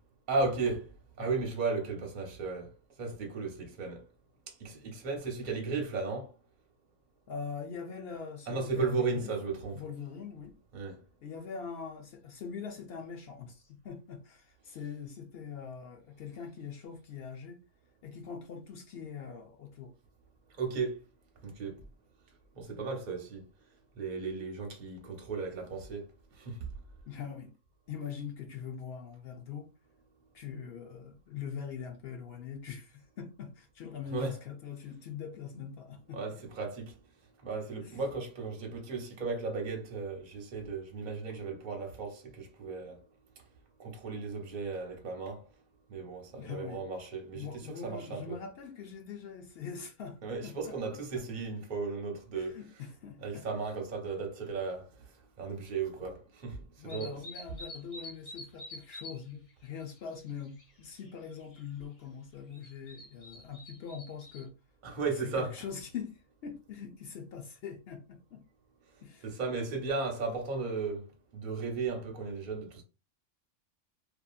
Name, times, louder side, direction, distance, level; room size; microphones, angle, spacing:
voice 1, 0.3-0.9 1.2-2.7 3.0-4.0 4.5-6.3 8.5-9.8 10.7-11.0 20.6-21.0 21.4-21.8 22.5-23.4 24.0-26.1 26.4-26.6 34.1-34.3 36.1-37.0 37.4-43.0 43.8-45.4 45.9-48.4 50.2-52.6 53.2-54.9 55.4-56.6 56.9-57.2 64.8-65.5 69.2-72.8, right 4 dB, 45° right, 0.8 m, -35 dB
voice 2, 7.3-9.3 9.7-10.6 11.2-17.6 18.0-19.9 27.1-27.5 27.9-29.7 30.3-36.4 37.8-38.0 39.0-39.1 46.0-46.9 47.3-50.2 50.4-50.7 51.1-51.2 52.4-53.4 56.8-64.5 65.2-68.4 69.0-69.3, left 6 dB, 60° left, 0.7 m, -43 dB
sound 1, 56.9-59.2 59.5-60.7 61.0-61.6 62.5-64.4, left 1 dB, 45° left, 1.1 m, -47 dB
2.8 x 2.4 x 2.3 m
omnidirectional pair, 1.3 m